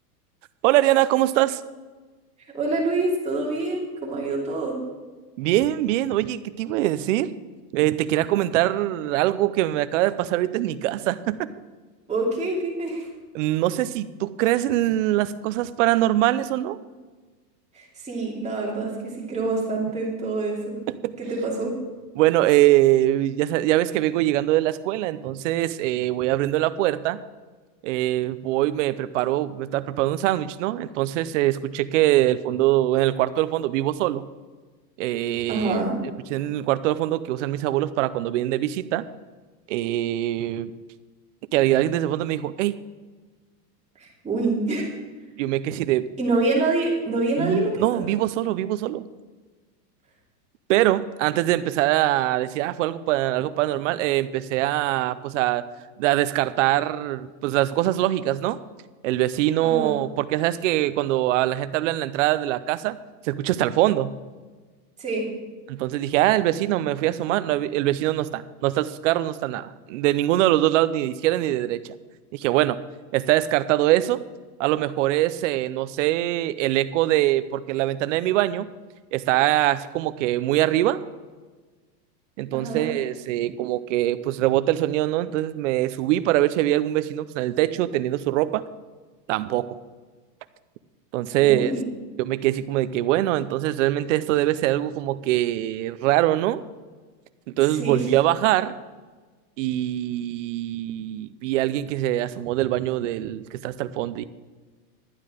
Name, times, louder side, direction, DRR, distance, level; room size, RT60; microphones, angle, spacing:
voice 1, 0.6-1.6 5.4-7.3 7.7-11.5 13.3-16.8 21.0-21.1 22.2-27.2 27.8-34.2 35.0-35.8 36.3-39.0 39.7-40.7 41.5-42.7 45.4-46.1 47.4-49.0 50.7-55.6 56.0-58.6 59.0-63.0 63.2-64.1 65.7-71.9 72.3-72.8 73.1-74.2 74.6-78.7 79.1-81.0 82.4-88.6 89.3-89.8 91.1-91.7 92.2-96.6 97.6-98.7 99.6-104.2, right 14 dB, 50° right, 14 dB, 0.7 m, -23 dB
voice 2, 2.5-4.8 12.1-13.1 17.7-20.8 21.2-21.8 35.5-36.0 44.0-44.8 46.2-48.0 59.6-60.0 65.0-65.3 82.5-83.0 91.4-91.9 97.8-98.1, right 2 dB, 15° right, -3 dB, 2.8 m, -26 dB
12.0 x 9.5 x 5.0 m, 1.3 s
supercardioid pair, 150°, 50 cm